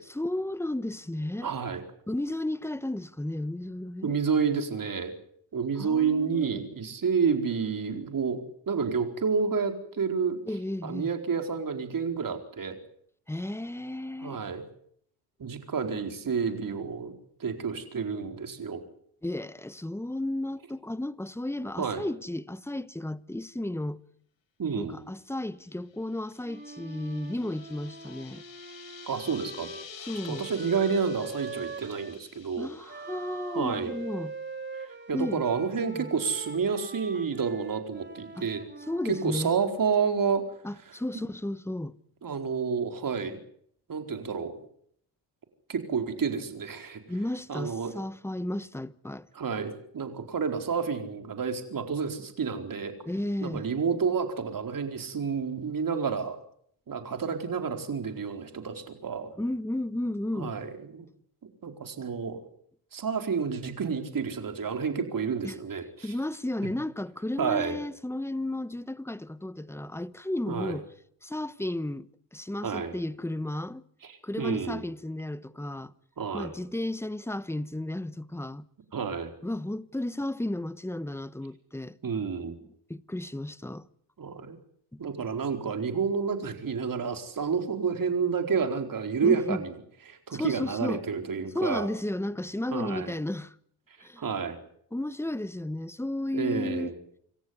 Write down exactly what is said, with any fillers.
そうなんですね。はい。海沿いに行かれたんですかね、海沿いの辺。海沿いですね。海沿いああに伊勢海老を、なんか漁協がやってる網焼き屋さんがに軒ぐらいあって、ええええはい。直で伊勢海老を提供してるんですよ。えええそんなとこ、あ、なんかそういえば朝は市、朝市があって、いすみの、い。うなんかん。朝市、漁港の朝市にも行きましたね。あ、そうですか。ちょっと私は意外になんで朝市は行ってないんですけあど、あ、なはい。いるほど。や、だからあの辺結構住みやすいだろうなと思っていあ、て、そうで結構サーすね。ファーあ、そうそうそうそが、あの、はい、なんて言うんだろう。結構いてですね。う。いましあた、サーの、ファーいました、いっぱい。はい。なんか彼らサーフィンが大好き、まあ当然好きなんで、なんかリええモートワークとかであの辺に住みながら、なんか働きながら住んでるような人たちとか、うんうんうんうん。はい。なんかその、サーフィンを軸に生きている人たちがあの辺結構いるんですよね。いますよね。なんか車ではい。その辺の住宅街とか通ってたら、あ、いかにももうはい。サーフィンしますっはい。ていう車、う車にサーフィンん。積んであるとか、まあ自は転車にサーフィン積んであるとか、い。はい。うわ、本当にサーフィンの街なんだなと思ってうん。びっくりしました。はい。だからなんか日本の中にいながら、あの辺だけはなんか緩やかにうんうん。そう時がそうそう。流れてるというそうなんですか、よ。なんか島国みたいはな。い。は面白いですよね。そうい。いうええ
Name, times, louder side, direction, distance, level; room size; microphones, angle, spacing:
voice 1, 0.1-1.5 2.1-4.2 5.8-6.5 10.5-11.1 13.3-14.4 19.2-24.0 24.7-28.4 30.0-30.5 32.6-34.3 35.1-35.4 35.9-36.1 38.4-38.5 38.9-39.5 40.6-42.0 47.1-49.3 53.1-53.7 59.4-60.5 65.4-65.6 66.0-70.9 71.2-73.8 74.2-75.9 76.3-78.7 79.4-82.0 82.9-83.9 84.9-85.0 89.2-89.6 90.3-91.0 91.5-93.6 94.0-94.2 94.9-96.9, left 1 dB, 5° left, 1.1 m, -33 dB
voice 2, 1.4-1.8 4.0-5.1 5.5-10.4 10.8-12.8 14.2-14.6 15.4-17.1 17.4-18.8 21.8-22.0 24.6-25.0 29.1-29.7 30.2-33.0 33.5-33.9 34.8-38.6 39.0-40.4 42.2-43.4 43.9-44.5 45.7-47.0 47.5-48.0 49.3-52.9 53.4-56.4 56.9-59.3 60.4-61.1 61.6-62.4 62.9-66.1 67.4-67.8 70.5-70.8 72.6-72.9 74.0-74.8 76.2-76.5 78.9-79.3 82.0-82.5 84.2-84.6 85.0-89.7 90.1-91.9 92.7-93.1 94.2-94.6 96.3-96.9, right 6 dB, 45° right, 4.6 m, -29 dB
sound 1, 25.9-34.2, left 9 dB, 70° left, 6.4 m, -49 dB
Wind instrument woodwind instrument, 26.4-32.2 32.9-39.4, right 4 dB, 25° right, 3.6 m, -43 dB
27.5 x 14.5 x 9.7 m
cardioid pair, 75°, 45 cm